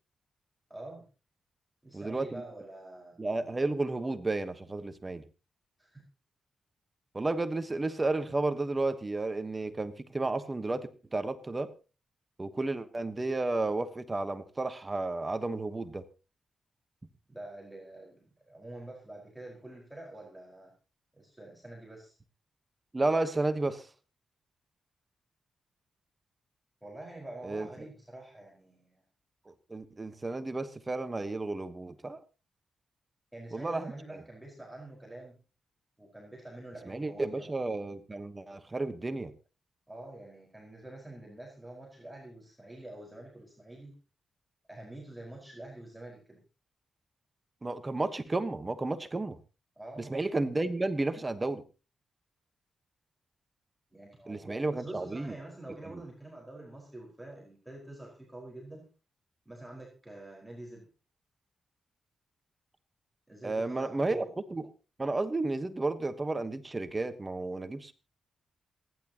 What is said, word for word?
اه، لسه ايه ودلوقتي بقى ولا؟ لا، هيلغوا الهبوط باين عشان خاطر الاسماعيلي. والله بجد لسه لسه قاري الخبر ده دلوقتي، يعني ان كان في اجتماع اصلا دلوقتي بتاع الرابطه ده، وكل الانديه وافقت على مقترح عدم الهبوط ده. ده ال- عموما بقى في بعد كده لكل الفرق ولا الس- السنة دي بس؟ لا لا، السنه دي بس. والله يعني بقى موضوع الس- غريب بصراحة يعني. ال- السنه دي بس فعلا هيلغوا الهبوط. ف- يعني والله الإسماعيلي ده زمان الواحد راح. كان بيسمع عنه كلام، وكان بيطلع منه لعيبة الاسماعيلي يا باشا قوية. كان خارب الدنيا. اه يعني كان بالنسبة مثلا للناس اللي هو ماتش الأهلي والإسماعيلي أو الزمالك والإسماعيلي، أهميته زي ماتش الأهلي والزمالك كده. ما هو كان ماتش قمه، ما هو كان ماتش قمه. اه الاسماعيلي كان دايما بينافس على الدوري. يعني هو الاسماعيلي هو ما بس كانش بص بصراحة، عبيط. يعني مثلا لو جينا برضه نتكلم على الدوري المصري والفرق اللي ابتدت تظهر فيه قوي جدا، مثلا عندك آه، نادي زد. زد آه، ما طلع ما هي قوي. بص، ما انا قصدي ان زد برضه يعتبر انديه شركات، ما هو نجيب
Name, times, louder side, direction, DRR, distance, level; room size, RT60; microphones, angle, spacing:
voice 1, 0.7-1.0 1.8-3.2 5.8-6.0 17.3-20.7 21.2-22.1 26.8-29.0 33.3-35.4 36.0-37.5 39.9-43.9 44.7-46.4 49.8-50.1 53.9-58.9 59.4-60.9 63.3-64.3, right 1 dB, 5° right, -2 dB, 4.8 m, -46 dB
voice 2, 1.9-2.5 3.2-5.2 7.1-11.7 12.4-16.0 22.9-23.9 27.4-27.7 29.5-32.2 33.5-34.2 36.9-39.3 47.6-49.4 50.1-51.6 54.3-55.3 55.8-55.9 63.4-64.2 64.5-64.7 65.0-67.9, right 2 dB, 25° right, 10 dB, 1.2 m, -32 dB
27.5 x 11.0 x 2.9 m, 0.33 s
cardioid pair, 90°, 0 cm